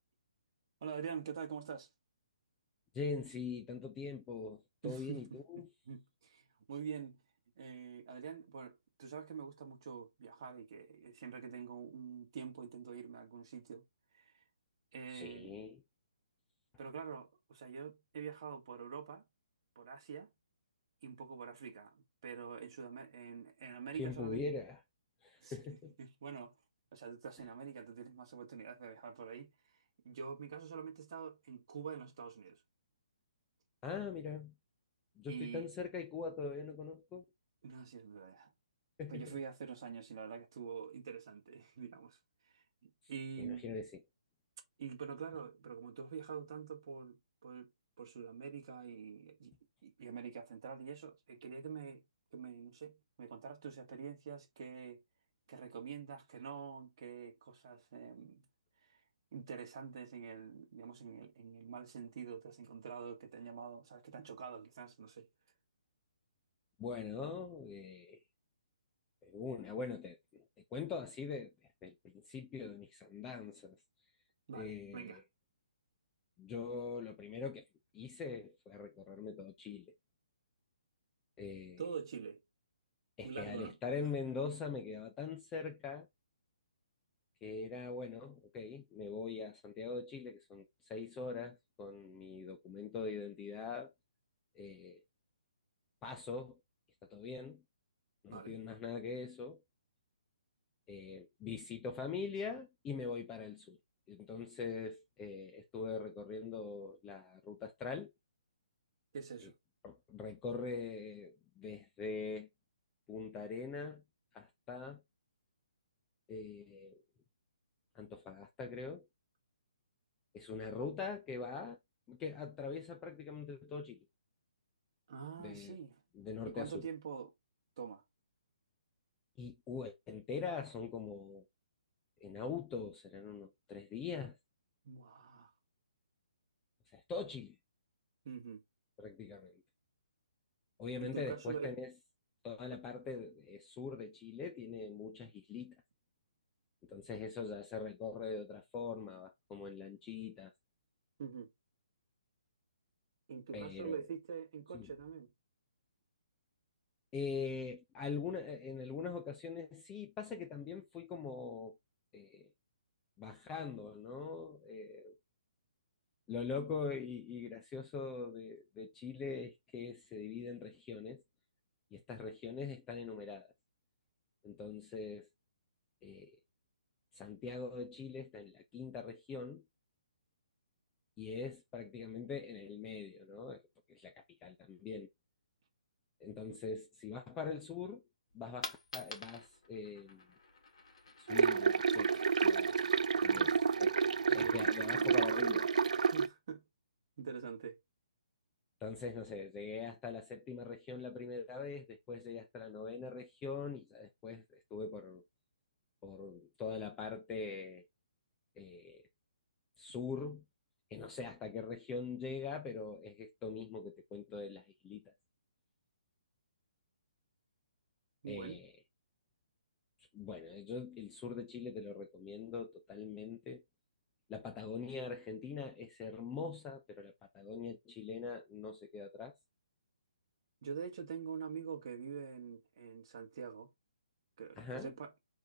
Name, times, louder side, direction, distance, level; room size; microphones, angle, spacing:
voice 1, 0.8-1.9 4.8-7.2 7.6-13.8 14.1-14.3 14.9-15.5 16.8-19.2 19.7-20.3 21.0-24.5 25.4-25.6 26.0-26.5 26.9-29.5 30.0-32.6 35.3-35.7 37.6-38.5 39.1-42.2 42.5-43.7 44.8-47.2 47.4-47.7 48.0-49.5 49.8-52.0 52.3-55.0 55.5-58.5 58.9-59.0 59.3-65.3 74.5-75.2 81.8-82.4 83.2-83.8 98.3-98.6 109.1-109.5 125.1-126.0 126.4-127.3 127.8-128.0 134.8-135.5 138.2-138.6 141.0-141.7 151.2-151.5 153.3-155.3 186.5-186.6 193.2-193.6 194.3-194.6 196.1-196.6 197.2-197.8 218.2-218.6 230.6-233.7 234.4-235.1, right 6 dB, 35° right, 1.6 m, -46 dB
voice 2, 2.9-5.7 15.1-15.8 23.9-24.8 25.2-25.9 33.8-34.5 35.2-37.2 39.0-39.4 43.4-43.9 66.8-68.2 69.2-70.4 70.7-71.5 71.8-73.8 74.5-75.2 76.4-77.7 77.9-79.9 81.4-81.8 83.2-86.1 87.4-93.9 94.5-95.0 96.0-96.6 97.0-97.6 98.2-99.6 100.9-103.8 104.1-108.1 109.4-109.5 109.8-112.5 113.1-114.0 114.3-115.0 116.3-117.0 117.9-119.1 120.3-121.8 122.1-124.1 125.4-125.8 126.1-126.9 129.4-131.5 132.2-134.4 136.9-137.6 139.0-139.6 140.8-141.9 142.4-145.8 146.8-150.5 153.5-154.0 154.7-154.9 157.1-161.8 162.1-162.5 163.2-165.2 166.3-171.2 171.9-173.5 174.4-175.3 176.0-176.3 177.1-179.6 181.2-183.6 183.9-185.1 186.2-188.0 188.3-190.3 191.2-192.7 193.2-193.9 194.3-195.7 198.8-205.2 206.0-207.9 208.6-209.1 209.8-210.4 210.9-215.0 218.3-218.7 220.1-223.6 224.3-229.3 234.6-234.9, left 5 dB, 10° left, 0.4 m, -43 dB
Coin (dropping), 188.3-194.3, left 3 dB, 50° left, 1.9 m, -51 dB
sound 1, 191.3-196.3, right 5 dB, 75° right, 0.5 m, -30 dB
4.9 x 3.9 x 5.0 m
hypercardioid pair, 180°, 4 cm